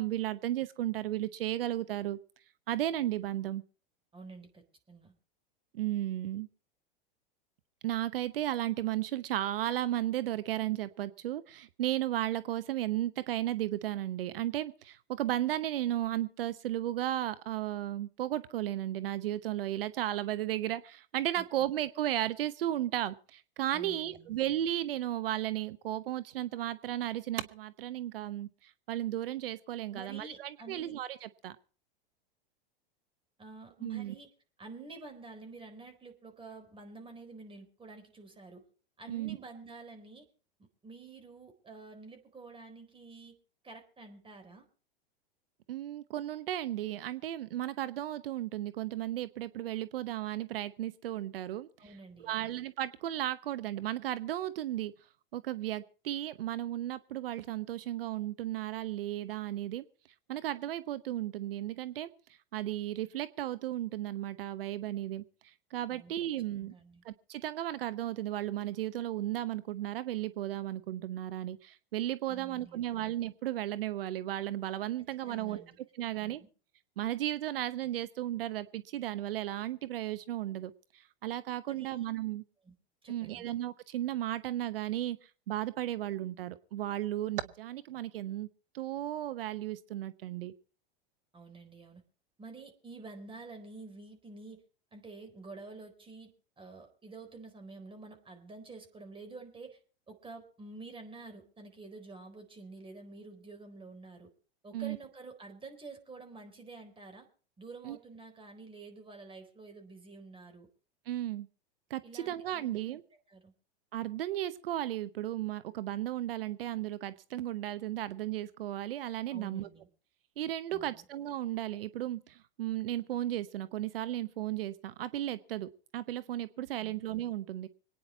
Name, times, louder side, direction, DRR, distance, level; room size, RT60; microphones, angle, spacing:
voice 1, 0.0-2.2 2.7-3.6 5.7-6.5 7.8-31.6 33.8-34.1 39.1-39.4 45.7-51.7 52.2-54.9 55.3-59.8 60.3-62.1 62.5-66.7 67.0-75.6 76.0-76.4 77.0-82.4 83.1-85.2 85.5-88.5 88.7-90.5 104.7-105.0 107.8-108.0 111.1-111.5 111.9-113.0 113.9-119.7 120.4-127.7, right 13 dB, 75° right, 14 dB, 1.0 m, -34 dB
voice 2, 4.1-5.1 21.4-21.5 23.7-24.3 29.9-31.0 33.4-34.3 34.6-38.7 39.0-40.3 40.6-43.4 43.6-44.7 51.8-52.6 65.9-66.1 66.6-67.0 72.3-73.0 75.2-75.8 76.2-76.5 81.7-82.1 82.6-82.7 83.0-83.4 91.3-92.0 92.4-94.6 94.9-99.8 100.1-104.3 104.6-107.3 107.6-110.7 112.0-113.0 113.3-113.5 119.3-119.9 120.7-121.0 126.7-127.0, right 3 dB, 20° right, 5 dB, 4.2 m, -49 dB
25.5 x 9.7 x 4.1 m, 0.40 s
hypercardioid pair, 100°, 29 cm